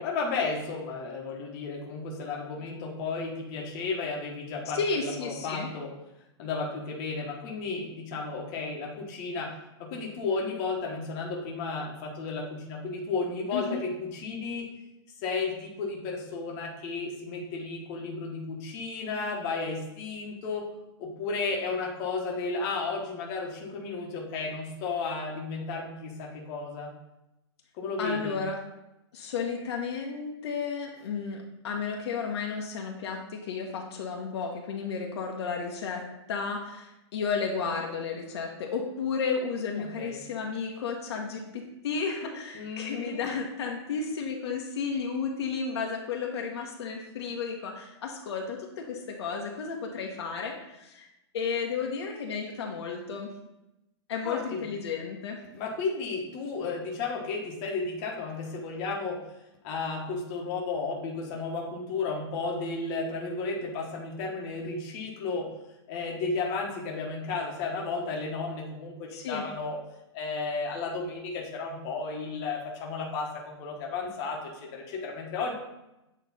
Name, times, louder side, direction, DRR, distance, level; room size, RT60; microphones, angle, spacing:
voice 1, 0.0-5.9 6.4-9.5 9.8-14.7 15.2-20.6 21.0-26.9 27.8-28.4 39.7-40.2 42.5-43.2 54.2-54.6 55.5-59.2 59.6-65.4 65.9-69.8 70.1-75.5, left 4 dB, 35° left, -1 dB, 1.2 m, -33 dB
voice 2, 4.7-5.7 13.5-13.8 28.0-28.6 29.1-36.0 36.3-51.1 51.3-53.3 54.1-55.4 69.1-69.4, left 5 dB, 70° left, 1 dB, 1.1 m, -33 dB
8.3 x 3.2 x 4.1 m, 0.92 s
hypercardioid pair, 160°, 15 cm